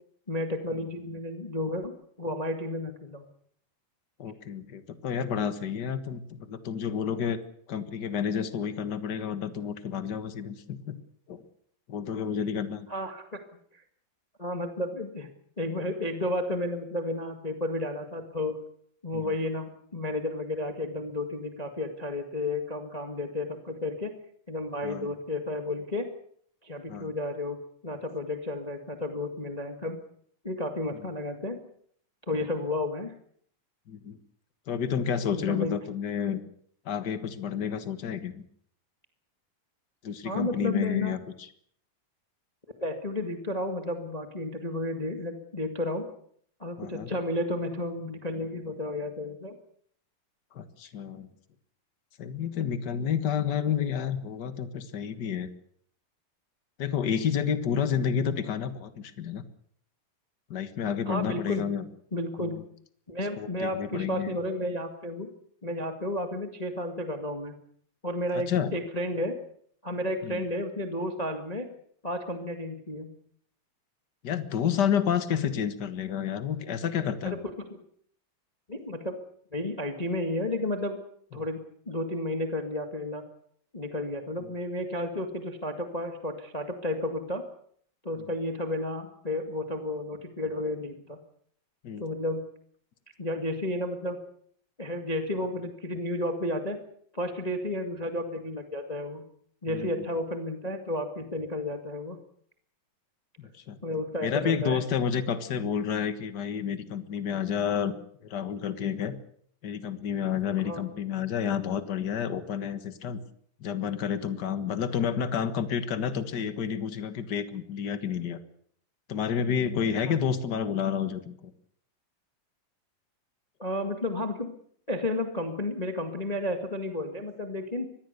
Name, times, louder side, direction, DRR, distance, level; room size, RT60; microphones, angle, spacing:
voice 1, 0.3-1.9 2.2-3.2 12.9-13.4 13.7-13.8 14.4-15.3 15.6-18.5 19.0-24.1 24.5-26.1 26.6-27.6 27.8-30.0 30.4-31.6 32.3-33.1 35.3-35.8 40.2-41.2 42.8-46.1 46.6-49.5 61.0-61.7 62.1-62.6 63.1-65.3 65.6-67.5 68.0-69.3 69.8-71.7 72.0-73.1 77.2-77.4 77.7-77.8 78.7-79.2 79.5-81.0 81.3-83.2 83.7-87.4 88.0-91.2 92.0-92.4 93.2-94.2 94.8-96.8 97.1-99.2 99.6-102.2 103.8-104.8 110.6-110.8 123.6-124.5 124.9-127.9, left 1 dB, 15° left, 5 dB, 1.3 m, -32 dB
voice 2, 4.2-7.4 7.7-11.0 11.3-11.4 11.9-12.9 19.1-19.3 24.8-25.1 26.9-27.1 33.9-34.2 34.7-36.4 36.8-38.4 40.0-41.5 46.8-47.1 50.5-51.3 52.2-55.5 56.8-59.4 60.5-61.8 63.4-64.4 68.3-68.7 70.2-70.4 74.2-77.4 91.8-92.0 99.7-100.1 103.4-103.8 104.2-107.9 108.2-109.1 109.6-113.2 113.6-118.4 119.1-121.5, left 8 dB, 50° left, 11 dB, 1.3 m, -30 dB
24.5 x 20.0 x 6.8 m, 0.62 s
omnidirectional pair, 3.9 m